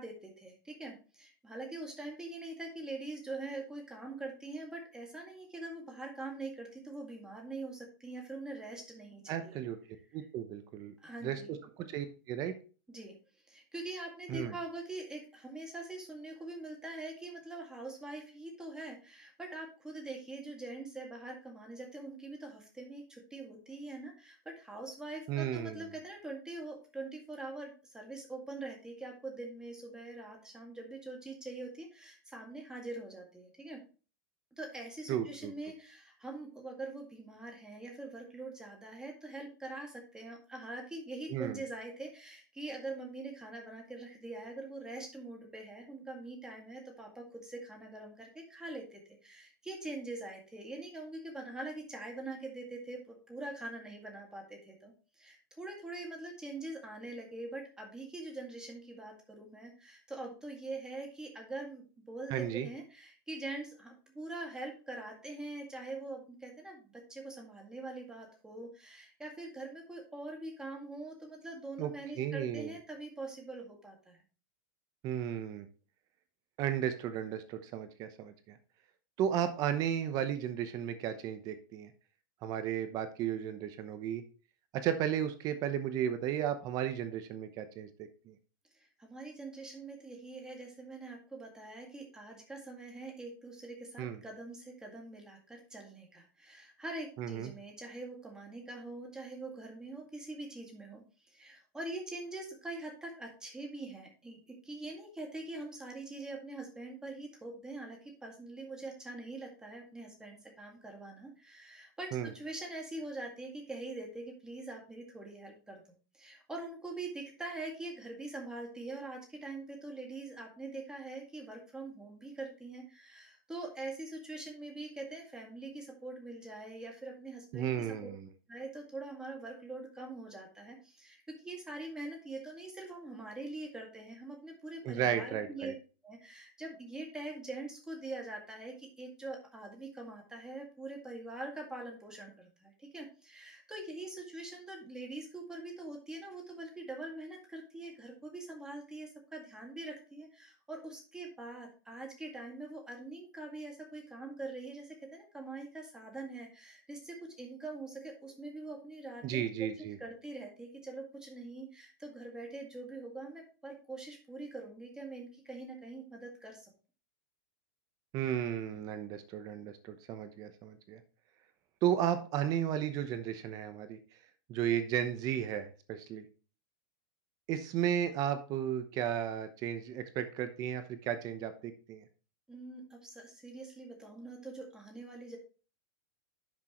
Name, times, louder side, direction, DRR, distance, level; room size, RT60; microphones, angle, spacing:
voice 1, 0.0-9.6 11.0-11.5 12.9-13.2 13.5-33.8 34.6-74.2 88.7-101.0 101.3-115.8 116.1-127.7 128.5-135.7 136.0-166.7 182.5-185.4, right 2 dB, 5° right, 0 dB, 2.0 m, -44 dB
voice 2, 9.3-9.8 10.1-10.9 11.2-12.5 14.3-14.5 25.3-25.8 35.1-35.5 41.3-41.6 62.3-62.7 71.8-71.9 72.2-72.7 75.0-75.7 76.6-78.6 79.2-81.9 82.4-84.2 84.7-88.3 94.0-94.2 97.2-97.5 112.1-112.3 127.5-128.2 134.8-135.7 159.2-160.0 168.1-171.0 171.8-174.0 174.5-176.2 177.5-182.0, right 10 dB, 35° right, 10 dB, 0.8 m, -34 dB
10.0 x 6.4 x 3.0 m, 0.36 s
supercardioid pair, 150°, 11 cm